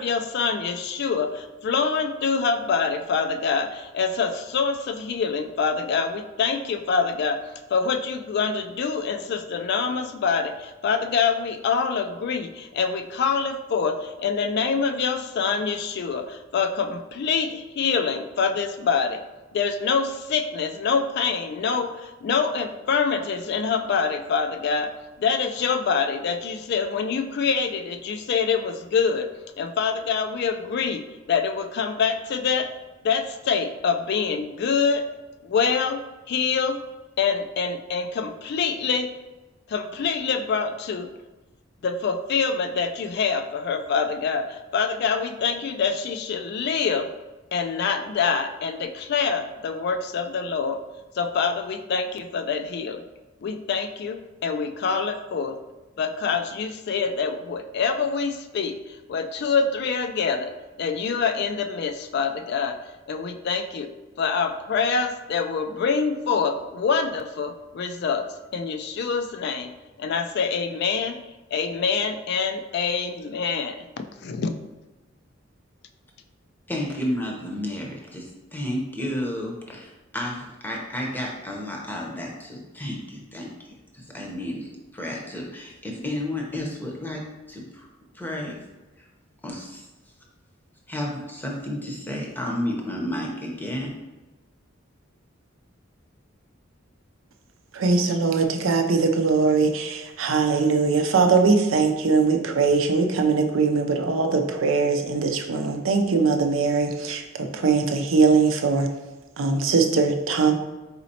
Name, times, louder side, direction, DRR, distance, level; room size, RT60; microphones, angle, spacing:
voice 1, 0.0-19.2 19.5-32.7 33.0-35.0 35.4-36.0 36.3-36.8 37.2-39.1 39.7-41.1 41.8-47.1 47.5-50.8 51.1-53.1 53.4-55.6 56.0-63.9 64.2-71.2 71.5-73.9 74.2-74.5, left 5 dB, 55° left, 7 dB, 0.3 m, -25 dB
voice 2, 76.7-87.2 87.5-87.9 88.1-88.6 89.0-89.1 89.4-89.9 90.9-93.9, left 1 dB, 10° left, -1 dB, 0.7 m, -32 dB
voice 3, 97.7-108.9 109.4-110.6, right 4 dB, 85° right, 5 dB, 0.5 m, -21 dB
4.2 x 4.1 x 2.8 m, 1.1 s
head